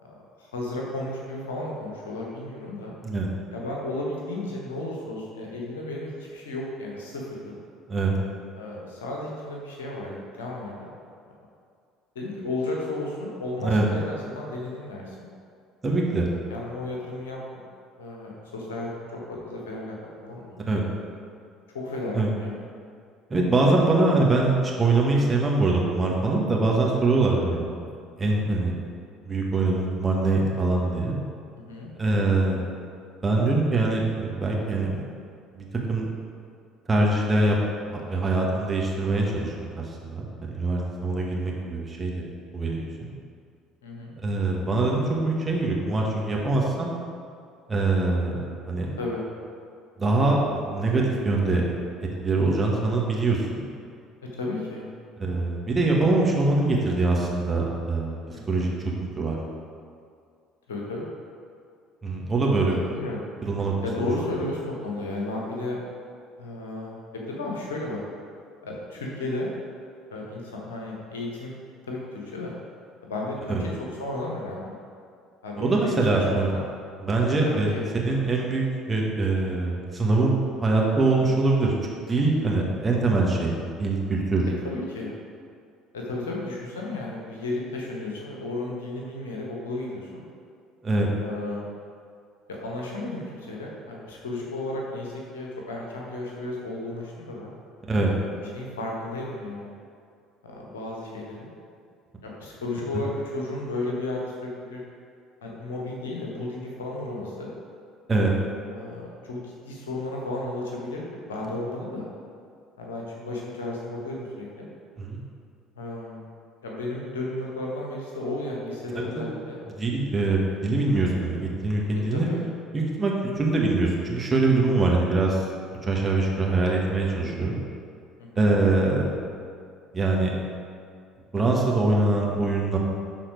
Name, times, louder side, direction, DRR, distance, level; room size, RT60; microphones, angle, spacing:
voice 1, 0.4-2.9 3.5-7.6 8.5-10.9 12.1-15.1 16.1-16.2 16.5-17.7 18.0-19.1 19.4-20.8 21.7-22.6 27.3-27.5 31.5-31.9 43.8-44.1 49.0-49.2 54.3-54.9 58.3-58.7 60.7-61.1 62.6-63.2 63.8-65.8 66.4-68.0 68.6-69.5 70.1-71.5 71.9-72.5 73.0-73.7 74.0-74.7 75.4-75.9 76.3-76.6 77.4-77.9 84.6-85.1 85.9-90.2 91.2-91.6 92.5-97.5 98.3-99.7 100.4-101.5 102.2-104.8 105.4-107.5 108.7-112.1 112.8-114.7 115.7-116.2 116.6-119.6 122.1-122.4 128.2-128.5, left 2 dB, 75° left, -2 dB, 1.4 m, -33 dB
voice 2, 15.8-16.3 20.7-20.8 22.1-22.3 23.3-27.7 28.2-28.7 29.3-31.2 32.0-32.6 33.2-35.0 35.5-36.1 36.9-37.6 37.9-42.3 42.5-43.1 44.2-46.9 47.7-48.9 50.0-51.7 52.2-53.6 55.2-58.2 58.5-58.7 59.2-59.4 62.0-62.8 63.4-64.1 73.5-73.6 75.6-76.6 77.0-81.7 82.0-84.5 90.8-91.1 97.9-98.1 108.1-108.3 115.0-115.2 119.8-122.3 122.7-125.4 125.8-127.6 128.4-129.2 129.9-130.3 131.3-132.8, right 2 dB, 20° right, -2 dB, 1.7 m, -23 dB
11.5 x 4.2 x 4.8 m, 2.3 s
figure-of-eight pair, 60°, 0 cm